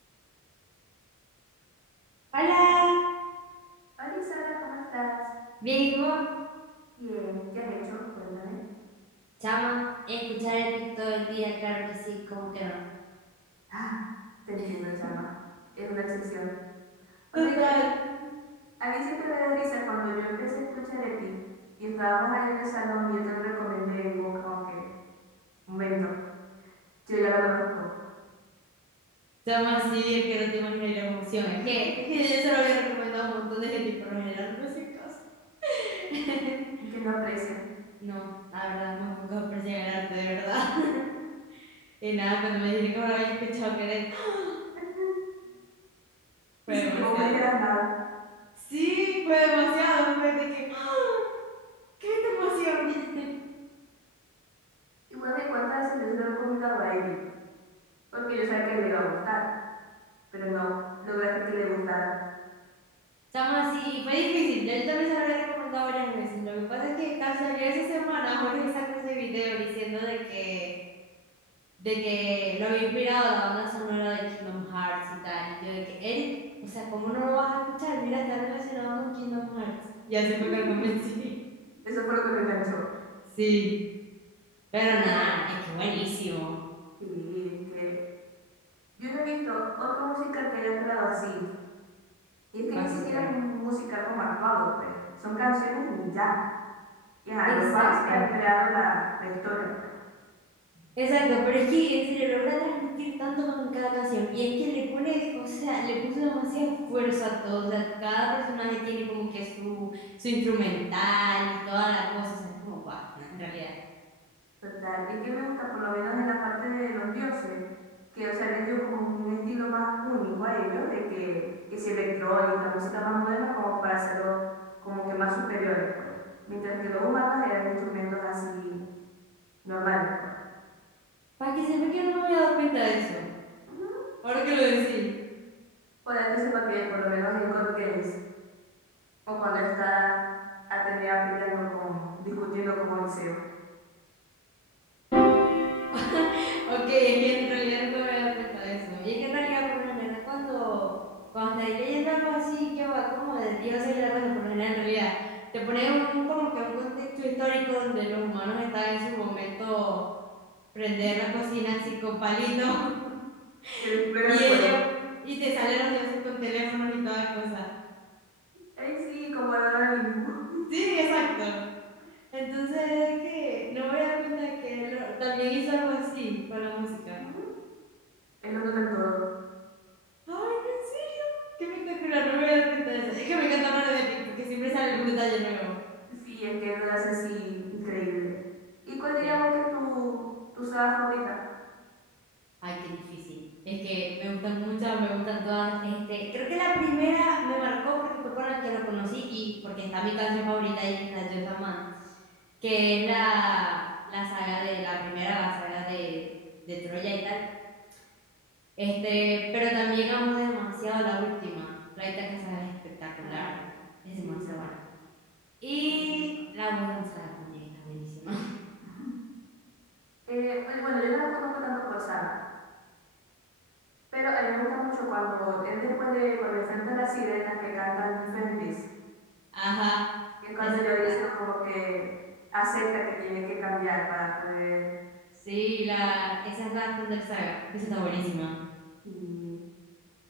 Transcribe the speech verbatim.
Hola, Hola Sara, ¿cómo estás? bien, ¿y vos? Bien, ¿qué has hecho? Cuéntame. Chama, escuchar el TikTok todo el día, claro que sí, ¿cómo que no? Ah, te entiendo, chama. Es una obsesión. O sea que Total. a mí siempre me da risa cuando yo empecé a escuchar Eti y estábamos ahí en el salón y yo te lo recomendé y vos como que, un momento, yo ya lo conozco. Chama, sí, es que no te imaginas la emoción. Es que, es que yo se lo había recomendado a un montón de gente y por lo general no me hacen caso. Y que no aprecian. No, la verdad, no, nunca aprecié el arte, de verdad. Y nada, cuando me dijeron que no lo había escuchado, quedé. Y Fue sin que vos me demasiado. dijeras nada. Sí, fue demasiado. Fue de que. ¡Qué emoción! Y bueno, ¿y cuántas veces yo se lo he recomendado a Eri? Porque yo sabía que le iba a gustar, pero no, lograste que le gustara. Chama, sí, fue difícil. Yo también se lo había recomendado varias veces. Lo que pasa es que casi esa semana Jorge sacó ese video diciendo de que, de que lo había inspirado la banda sonora de Kingdom Hearts y tal. Y yo de que, Eric, o sea, ¿cómo no lo vas a escuchar? Mira, está relacionado con Kingdom Hearts. Ya se fue que lo convencí. Eso fue lo que me enganchó. Sí, pero nada, es que buenísimo. Sí, que yo no he visto otro musical que haya entrado así. Y es que ni siquiera es un musical como actuado, pues. Son canciones y ya. Y a los fans que han Exacto. creado la, la historia, pues. Exacto, pero es que en serio logra transmitir tanto con cada canción y es que le pone, o sea, le puso demasiada fuerza a todo, o sea, cada personaje tiene como que su, su instrumental y toda la cosa, o sea, es como guau, en realidad. Total. Es que me gusta, por lo menos en la parte de los dioses, que, o sea, les dio como un estilo más único a ellos, de que, que si electrónica, música más moderna, como para hacerlo como que más superiores, pues. Mientras que los humanos eran instrumentos así normales, pues. Para que se ve que no me había dado cuenta de eso, Ujú. ahora que lo decís. O la que sepa que por lo menos en God Games, o cuando está Atenea peleando con, discutiendo con Odiseo. Ok, es que en realidad no me había dado cuenta de eso. Y es que en realidad, por lo general, cuando, cuando estáis leyendo algo así que va como de Dios y la cosa, por lo general, en realidad, te pone un, como que un contexto histórico donde los humanos estaban en su momento prender la cocina así con palitos El pleno y, fuego. ellos, y te salen los dioses con teléfonos y toda la cosa. Ay, sí, como ahora mismo. Sí, exacto. Entonces es que no me voy a dar cuenta de que él también hizo algo así con la música. Es lo que te todo. Ay, ¿en serio? Qué espectacular, no me voy a dar cuenta de eso. Es que me encanta hablar de ti porque siempre sale algún detalle nuevo. Sí, es que lo hace así increíble. ¿Y cuál diríamos que es tu, tu saga favorita? Ay, qué difícil. Es que me gustan muchas, me gustan todas. Este, creo que la primera me marcó porque fue con la que lo conocí y porque está mi canción favorita y es la de Joy Man, que es la, la saga de la primera la saga de, de Troya y tal. Este, pero también amo demasiado la última. La última saga es espectacular. Es demasiado buena. Y la buena saga también está buenísima. Eh, bueno, yo no la conozco tanto por saga. Pero a mí me gusta mucho cuando él después de cuando enfrenta a las sirenas que cantan Fenris. Ajá. Y es cuando yo dice como que acepta que tiene que cambiar para poder. Sí, la, esa es la Thunder Saga. Esa está buenísima. Y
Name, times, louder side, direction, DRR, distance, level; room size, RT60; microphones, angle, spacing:
voice 1, 2.3-3.0 5.6-6.2 9.4-9.8 10.1-12.8 15.0-15.1 17.3-17.9 29.5-35.1 35.6-36.5 38.0-41.0 41.5-41.7 42.0-44.6 46.7-47.3 48.7-51.3 52.0-53.3 63.3-70.7 71.8-75.0 75.2-76.2 76.6-79.7 80.1-81.3 83.4-83.7 84.7-86.6 92.7-92.8 93.1-93.3 97.5-98.2 101.0-113.7 131.4-133.2 134.2-135.1 145.9-150.9 151.3-160.0 160.7-163.1 163.6-164.8 165.2-167.6 170.7-171.6 172.3-177.2 180.3-185.8 189.2-189.4 192.6-201.8 202.6-203.8 204.1-206.3 206.7-207.4 208.8-211.7 212.0-212.7 213.0-213.5 214.0-214.7 215.6-216.3 216.5-218.5 229.5-230.0 230.6-231.2 235.5-238.5, right 1 dB, 25° right, -6 dB, 0.4 m, -28 dB
voice 2, 4.0-5.2 7.0-8.6 13.7-14.0 14.5-15.3 15.8-16.5 17.3-17.8 18.2-18.3 18.8-21.3 21.8-24.8 25.7-26.1 27.1-27.9 31.6-31.7 36.8-37.6 44.9-45.1 46.7-47.9 55.1-57.1 58.1-59.4 60.3-60.7 61.0-62.1 80.4-80.8 81.8-82.8 84.9-85.2 87.0-87.9 89.0-91.4 92.5-96.3 97.2-99.9 112.5-112.6 114.6-117.6 118.1-124.4 124.8-126.1 126.5-128.8 129.6-130.3 133.7-134.0 136.1-138.1 139.3-140.2 140.7-143.4 149.3-149.5 161.0-161.3 163.8-164.7 168.8-170.6 177.1-177.5 178.4-179.2 184.7-185.0 186.1-188.3 188.8-190.2 190.5-191.4 213.2-213.6 214.2-214.7 215.9-216.2 218.8-219.2 220.3-222.3 224.1-228.8 230.4-232.1 232.5-234.9 239.0-239.6, equal, 70° right, -7 dB, 1.3 m, -29 dB
Piano, 145.1-151.5, equal, 25° left, 1.2 m, -30 dB
3.7 x 3.6 x 2.2 m, 1.4 s
head